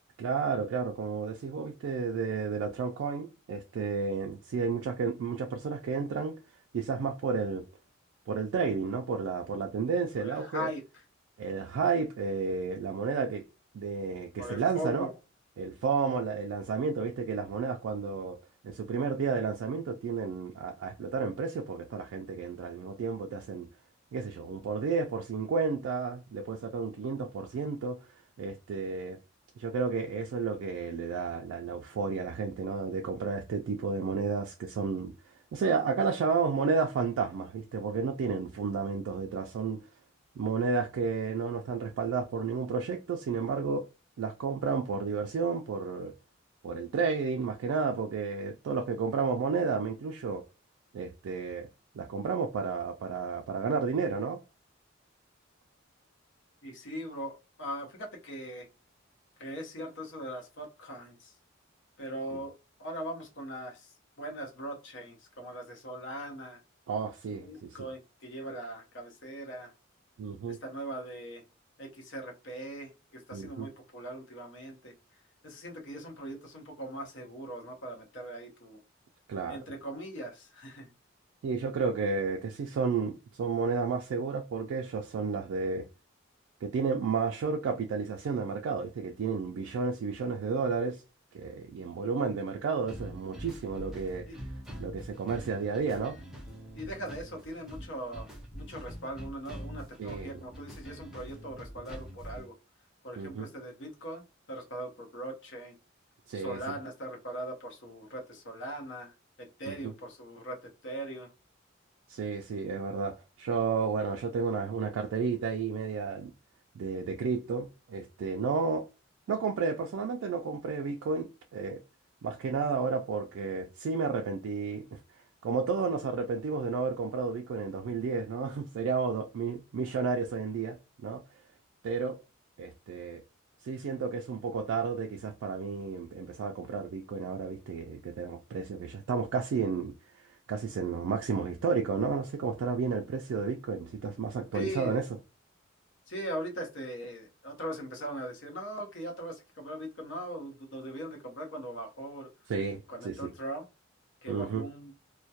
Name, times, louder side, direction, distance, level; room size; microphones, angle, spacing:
voice 1, 0.2-6.4 6.7-7.6 8.3-10.7 11.4-13.4 13.7-15.1 15.6-18.4 18.6-23.7 24.1-28.0 28.4-29.2 29.6-35.1 35.5-39.8 40.4-43.9 44.2-46.2 46.6-50.4 50.9-51.7 51.9-54.4 62.3-62.4 66.9-67.8 70.2-70.6 73.3-73.7 79.3-79.6 81.4-85.9 86.6-91.0 91.3-94.3 94.8-96.2 100.0-100.3 103.2-103.5 106.3-106.7 109.7-109.9 112.1-116.3 116.7-118.9 119.3-121.8 122.2-125.0 125.4-130.8 131.0-131.2 131.8-132.2 132.6-133.2 133.6-145.0 152.5-153.3 154.3-154.6, right 5 dB, 80° right, 0.3 m, -32 dB
voice 2, 10.2-10.8 14.4-15.1 56.6-58.7 59.4-61.3 62.0-66.6 67.4-69.7 70.5-71.4 71.8-74.9 75.4-78.8 79.5-80.9 94.3-94.4 96.7-98.3 98.5-102.5 103.0-105.8 106.3-111.3 144.5-145.0 146.1-152.3 152.9-153.6 154.2-154.9, right 1 dB, 60° left, 0.7 m, -40 dB
Funky Loop, 92.9-102.5, equal, 5° right, 0.4 m, -44 dB
2.2 x 2.2 x 2.7 m
head